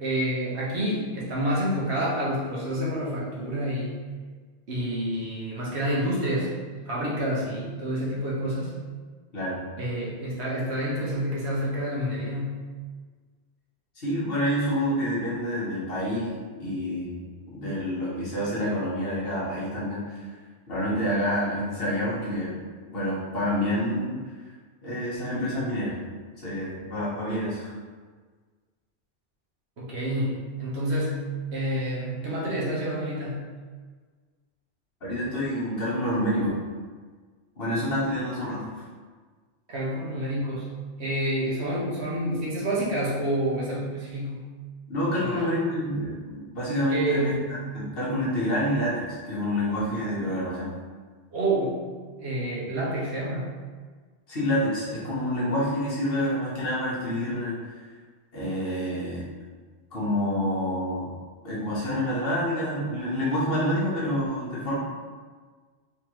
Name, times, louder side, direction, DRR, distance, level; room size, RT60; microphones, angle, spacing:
voice 1, 0.0-4.0 4.7-6.5 6.9-8.7 9.8-12.7 29.8-33.5 39.7-40.7 41.0-44.5 45.2-45.5 46.9-47.5 51.3-51.8 52.2-53.5, right 1 dB, 65° right, -5 dB, 1.2 m, -28 dB
voice 2, 14.0-17.2 17.5-20.1 20.7-22.6 22.9-24.2 24.8-26.0 26.4-27.7 35.0-36.6 37.6-38.7 44.9-47.3 47.7-50.7 54.3-57.5 58.3-59.2 59.9-61.1 61.4-64.7, equal, 55° left, -8 dB, 1.4 m, -28 dB
3.5 x 3.5 x 3.0 m, 1.5 s
omnidirectional pair, 1.2 m